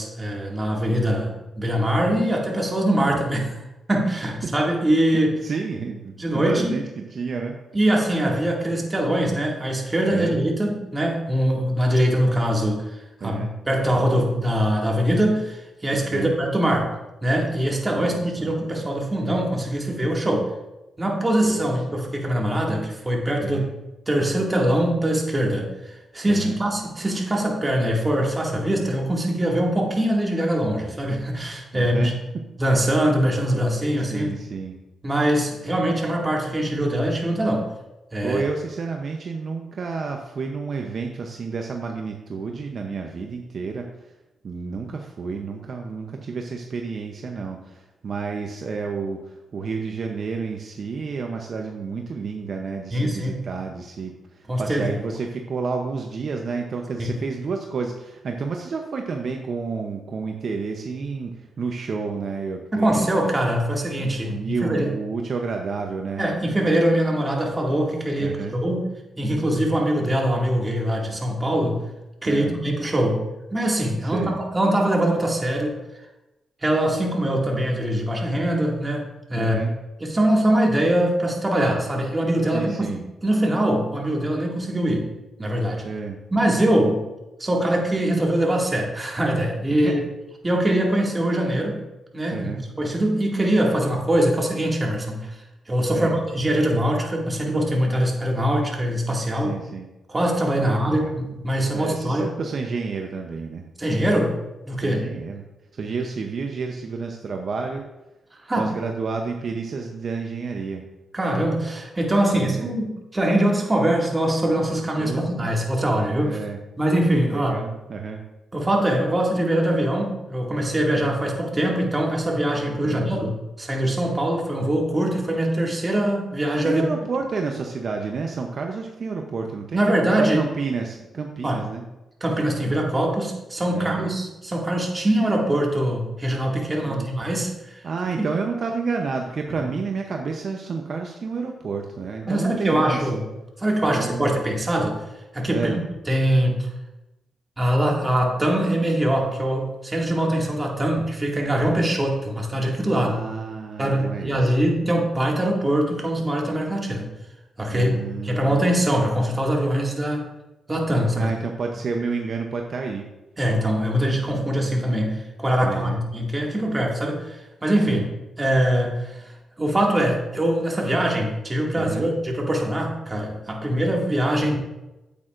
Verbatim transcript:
é, na Avenida Beira-Mar e até pessoas no mar também, sabe? E Sim, de toda a noite. gente que tinha, né? E assim, havia aqueles telões, né? À esquerda e à É, direita, né? Um, na direita, no caso, a- é. perto da, rodo, da, da avenida, e à esquerda, Sim, perto do mar, né? E esses telões permitiram que o pessoal do fundão conseguisse ver o show. Na posição em que eu fiquei com a minha namorada, que foi perto do terceiro telão da esquerda, se uhum. esticasse, se esticasse a perna e forçasse a vista, eu conseguia ver um pouquinho a Lady Gaga longe, sabe? É, É, dançando, mexendo os bracinhos, sim, assim. sim. Mas realmente a maior parte que a gente viu dela, a gente viu no telão. Ou É, eu, sinceramente, nunca fui num evento assim dessa magnitude na minha vida inteira. Nunca fui, nunca, nunca tive essa experiência, não. Mas é, o, o Rio de Janeiro em si é uma cidade muito linda, né? De se sim, sim, visitar, de se com passear. E certeza. você ficou lá alguns dias, né? Então, quer dizer, você Sim. fez duas coisas. Ah, então você já foi também com, com interesse em, no show, né? Eu O que acredito. aconteceu, cara, foi o seguinte, em Unir o, fevereiro, o útil ao agradável, né? é, em fevereiro minha namorada falou que queria ir pro Aham. show, e que inclusive um amigo dela, um amigo gay lá de São Paulo, queria ir também pro show. Mas assim, ela não Sei. tava, ela não tava levando muito a sério. Ela, assim como eu, também é de de baixa renda, né? É, Aham. isso é uma, só uma ideia para se trabalhar, sabe? E o amigo dela Sim, nem cons- sim. e no final, o amigo dela nem conseguiu ir, na verdade. É. Mas eu sou o cara que resolveu levar a sério a ideia. E, e eu queria conhecer o Rio de Janeiro, né? Aham. Conhecido, e queria fazer uma coisa que é o seguinte, Emerson. Eu sou formado em Certo. engenharia aeronáutica, eu sempre gostei muito da área aeronáutica e Sim, espacial, sim. quase trabalhei na área, mas isso é uma É, outra você sabe que eu história. sou engenheiro também, né? Você é engenheiro? Do Sou quê? engenheiro. Sou engenheiro civil, engenheiro de segurança do trabalho, pós-graduado em perícias da engenharia. Caramba. Então, assim, isso já rende outras conversas nossas sobre nossos caminhos Pô, profissionais, outra hora, viu? é, Mas, enfim, ó, legal. Aham. o fato é, eu gosto de viajar de avião. Eu comecei a viajar faz pouco tempo, então essa viagem para o Rio de Janeiro, saindo de São Paulo, foi um voo curto e foi minha terceira viagem Tem de avião. aeroporto aí na sua cidade, né? São Carlos acho que tem aeroporto, não Na tem? Ou é verdade, Campinas? Campinas, ó, né? Campinas tem Viracopos, São Aham. Carlos. São Carlos tinha um aeroporto regional pequeno, mas não tem mais. Ah, então eu não estava enganado, porque para mim, na minha cabeça, São Carlos tinha um aeroporto, né? Então Mas não sabe o que tem eu mais. acho? Sabe o que eu acho que você pode ter pensado? Aqui É. perto tem a, La- a TAM M R O, que é o centro de manutenção da TAM, que fica em Gavião Peixoto, uma cidade aqui do lado, Ah, sabe? E aí ali tem sim. um baita aeroporto, que é um dos maiores da América Latina, ok? Que é para Hum. manutenção, para consertar os aviões da, da TAM, Ah, sabe? então pode ser, o meu engano pode estar aí. É, então, é, muita gente confunde assim também, com Araraquara É. também, que é aqui por perto, sabe? Mas enfim, é, o fato é, eu nessa viagem tive o Aham. prazer de proporcionar, cara, a primeira viagem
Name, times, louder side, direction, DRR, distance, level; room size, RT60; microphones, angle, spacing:
voice 1, 0.0-3.5 3.9-5.4 6.2-6.8 7.7-12.8 13.2-17.0 17.2-20.5 21.0-23.7 24.1-25.7 26.1-32.1 32.6-34.3 35.0-37.7 38.1-38.4 52.9-53.5 54.5-54.9 57.0-57.2 62.7-64.9 66.2-68.9 69.2-71.8 72.2-73.2 73.5-75.8 76.6-79.6 80.0-85.1 85.4-85.8 86.3-87.0 87.4-90.0 90.4-91.8 92.1-95.3 95.7-99.6 100.1-102.3 103.8-105.0 108.4-108.7 111.1-116.4 116.8-117.6 118.5-126.8 129.7-130.4 131.4-131.6 132.2-137.5 138.2-138.3 142.3-143.2 143.6-145.0 145.3-145.8 146.1-146.7 147.6-153.2 153.8-157.1 157.6-157.9 158.2-160.3 160.7-161.3 163.4-168.1 168.4-169.2 169.6-174.6, right 1 dB, 25° right, -1 dB, 2.2 m, -23 dB
voice 2, 5.1-7.6 10.1-10.4 13.2-13.5 16.1-16.4 17.9-18.5 21.4-21.7 23.4-23.7 26.3-26.6 31.7-32.1 34.0-34.8 38.2-43.9 44.4-63.1 64.2-66.2 68.2-68.6 72.2-72.6 74.0-74.3 79.4-79.7 82.5-83.0 85.8-86.2 89.8-89.9 92.3-92.6 95.9-96.2 99.4-99.9 100.6-101.1 101.7-103.6 104.8-105.4 105.7-107.9 108.5-110.8 112.3-112.7 115.0-115.3 116.2-116.6 117.3-118.2 122.8-123.1 126.6-129.9 130.2-131.8 133.7-134.1 136.8-137.1 137.8-143.1 143.8-144.3 145.5-145.8 152.9-154.5 157.7-158.6 161.1-163.1 165.6-166.0 167.9-168.1 171.7-172.1, right 4 dB, 60° right, 3 dB, 0.7 m, -30 dB
8.7 x 8.3 x 2.6 m, 0.99 s
supercardioid pair, 55°, 0 cm